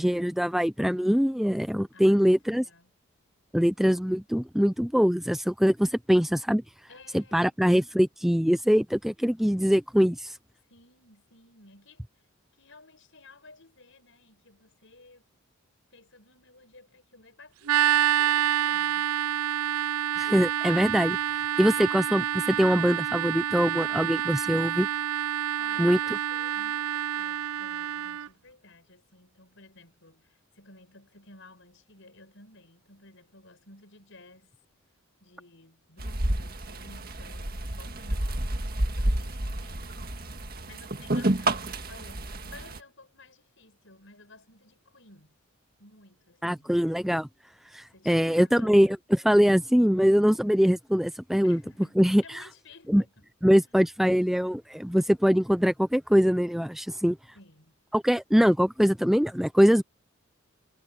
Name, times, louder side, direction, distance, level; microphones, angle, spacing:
voice 1, 0.0-2.6 3.5-6.6 7.1-10.4 20.2-24.9 25.8-26.0 46.4-47.3 47.7-49.0 49.3-51.6 52.0-52.2 52.9-53.0 53.4-57.2 57.9-59.8, equal, ahead, 0.4 m, -23 dB
voice 2, 1.9-2.9 6.9-7.5 10.7-12.1 12.5-15.3 15.9-19.1 25.6-34.5 35.2-40.2 40.7-41.6 41.9-45.4 45.8-46.8 47.7-48.9 51.4-53.3 53.5-53.8 57.3-57.7, left 2 dB, 60° left, 8.0 m, -54 dB
sound 1, 17.7-28.3, right 11 dB, 90° right, 0.4 m, -28 dB
sound 2, 36.0-42.8, right 1 dB, 45° right, 1.8 m, -30 dB
head